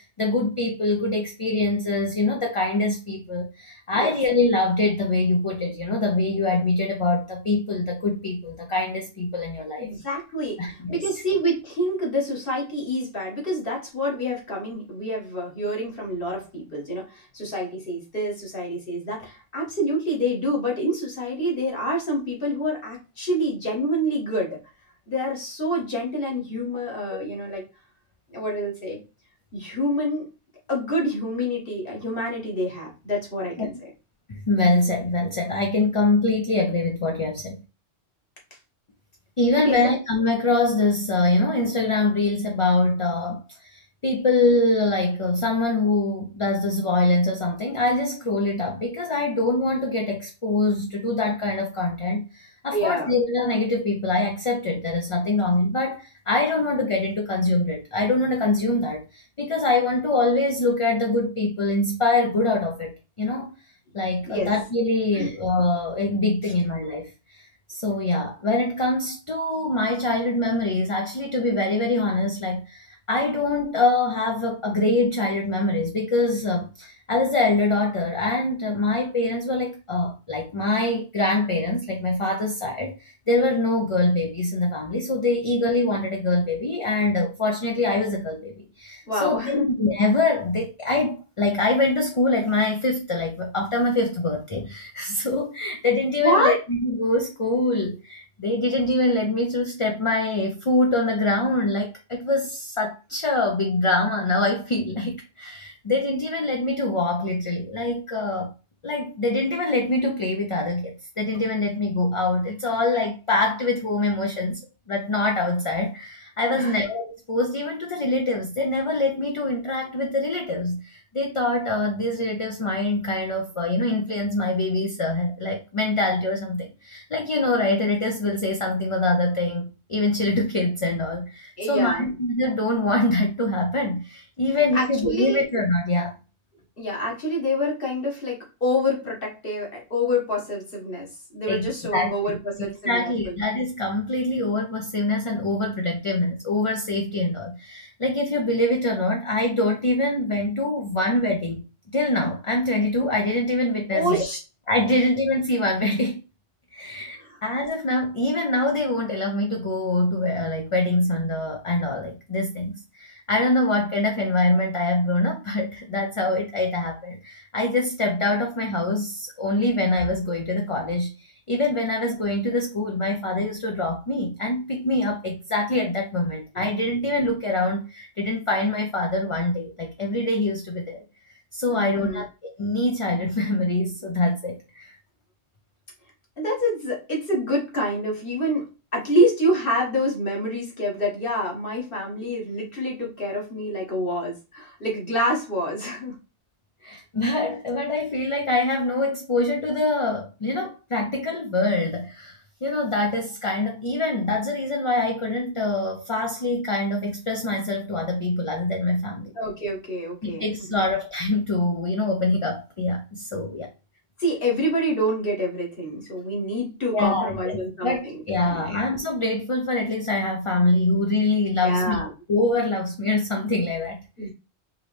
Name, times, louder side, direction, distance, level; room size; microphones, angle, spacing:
voice 1, 0.0-9.9 10.6-11.2 33.6-33.7 34.3-37.6 39.4-62.9 63.2-63.5 63.9-108.5 108.8-114.6 114.9-136.1 141.5-142.1 142.9-151.6 151.9-154.2 154.7-156.2 156.7-181.0 181.5-185.0 196.8-209.3 210.2-213.7 216.9-217.6 217.8-222.0 222.3-224.0, left 2 dB, 35° left, 0.6 m, -24 dB
voice 2, 9.8-24.6 25.1-27.6 28.3-29.0 29.5-30.2 30.7-33.7 39.6-39.8 52.7-53.1 64.3-64.5 65.1-65.3 89.1-89.7 96.2-96.6 116.5-116.8 131.6-132.1 134.7-135.4 136.8-141.1 141.3-143.3 153.9-154.4 157.2-157.4 176.6-176.7 181.7-182.2 186.4-196.2 209.4-210.8 214.2-218.6 221.6-222.1 224.2-224.3, equal, 55° left, 1.9 m, -27 dB
4.8 x 3.1 x 3.2 m
omnidirectional pair, 1.1 m